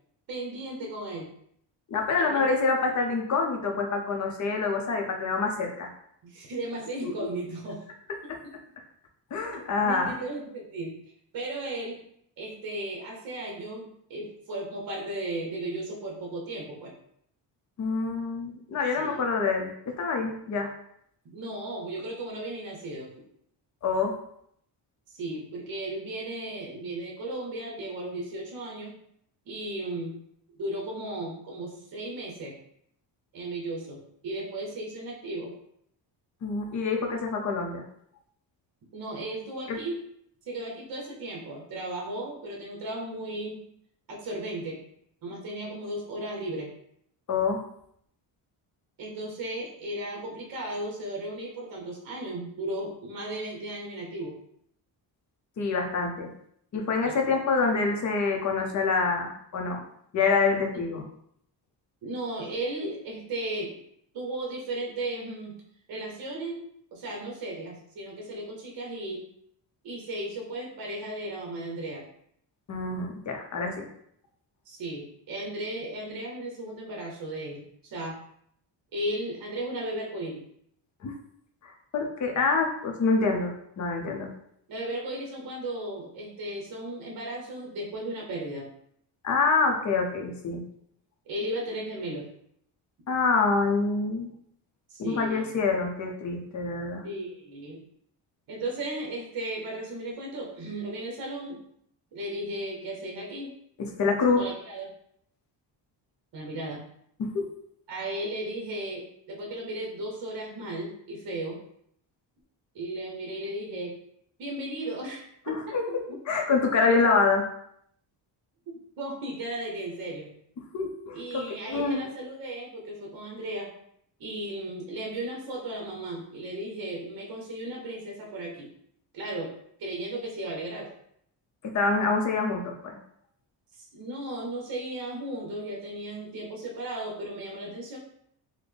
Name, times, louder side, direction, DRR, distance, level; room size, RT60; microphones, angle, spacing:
voice 1, 0.3-1.3 2.2-2.4 6.2-7.8 9.8-11.0 11.3-12.0 12.4-13.8 14.1-16.9 19.0-19.2 21.3-23.1 25.1-29.0 29.5-30.1 30.6-32.5 33.3-35.5 38.9-40.0 40.5-43.6 44.1-44.8 45.2-46.7 49.0-54.4 57.0-57.2 60.7-60.9 62.0-63.8 64.1-65.6 65.9-66.6 66.9-69.2 69.8-72.1 74.7-78.2 78.9-80.4 84.7-88.7 91.3-92.3 94.9-95.5 97.0-97.8 98.5-101.6 102.1-103.5 104.3-104.9 106.3-106.9 107.9-111.6 112.7-114.0 114.4-116.0 119.0-120.3 121.1-123.7 124.2-128.7 129.1-129.5 129.8-130.9 133.8-138.0, right 1 dB, 55° right, -1 dB, 1.0 m, -35 dB
voice 2, 1.9-5.9 7.0-7.3 9.3-10.1 17.8-20.7 23.8-24.1 36.4-37.8 39.7-39.8 47.3-47.6 55.6-56.3 56.7-59.8 60.1-61.1 72.7-73.9 81.0-81.1 81.6-84.3 89.2-90.6 93.1-94.3 95.0-97.0 104.0-104.4 107.2-107.5 115.5-115.8 116.3-117.4 120.7-122.1 131.6-133.0, left 4 dB, 45° left, 2 dB, 0.6 m, -26 dB
4.0 x 2.1 x 3.3 m, 0.70 s
cardioid pair, 140°, 43 cm